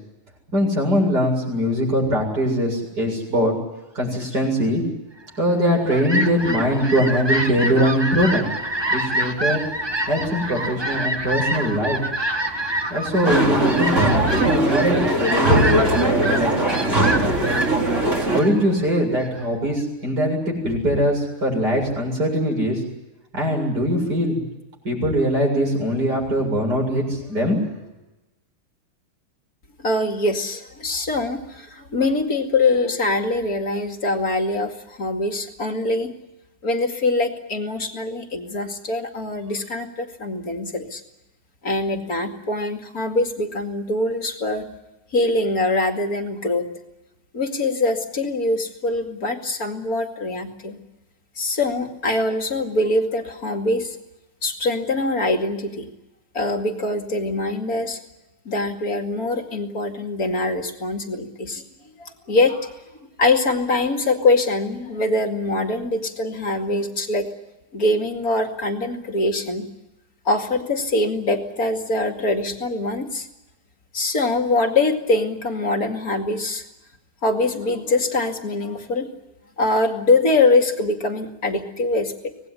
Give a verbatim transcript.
When someone learns music or practices a sport consistency, uh, they are training their mind to handle failure and improvement, which later helps in professional and personal life. Uh, so, wouldn't you say that hobbies indirectly prepare us for life's uncertainties? And do you feel people realize this only after burnout hits them? Uh, yes. So many people sadly realize the value of hobbies only when they feel like emotionally exhausted or disconnected from themselves. And at that point, hobbies become tools for healing uh, rather than growth, which is uh, still useful but somewhat reactive. So, I also believe that hobbies strengthen our identity uh, because they remind us that we are more important than our responsibilities. Yet, I sometimes uh, question whether modern digital habits like gaming or content creation offer the same depth as the traditional ones. So, what do you think modern hobbies hobbies be just as meaningful, or do they risk becoming addictive as well?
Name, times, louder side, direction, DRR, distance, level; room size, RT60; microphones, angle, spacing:
voice 1, 0.5-3.6 3.9-4.8 5.4-8.5 8.9-9.6 10.1-12.0 12.9-14.0 14.3-15.7 16.0-16.5 18.3-22.8 23.3-24.5 24.8-27.7, equal, 50° right, 1 dB, 8.1 m, -21 dB
Fowl, 5.5-19.4, right 1 dB, 15° right, 1.8 m, -27 dB
sound 1, 13.2-18.4, right 1 dB, 35° right, 4.6 m, -19 dB
voice 2, 29.8-36.1 36.6-41.0 41.6-44.6 45.1-46.7 47.3-50.8 51.4-54.0 54.4-55.9 56.3-58.0 58.5-61.6 62.0-62.7 63.2-67.3 67.7-69.6 70.3-73.3 73.9-76.6 77.2-79.1 79.6-82.1, left 2 dB, 45° left, 4 dB, 2.7 m, -23 dB
25.5 x 19.0 x 10.0 m, 1.0 s
omnidirectional pair, 2.3 m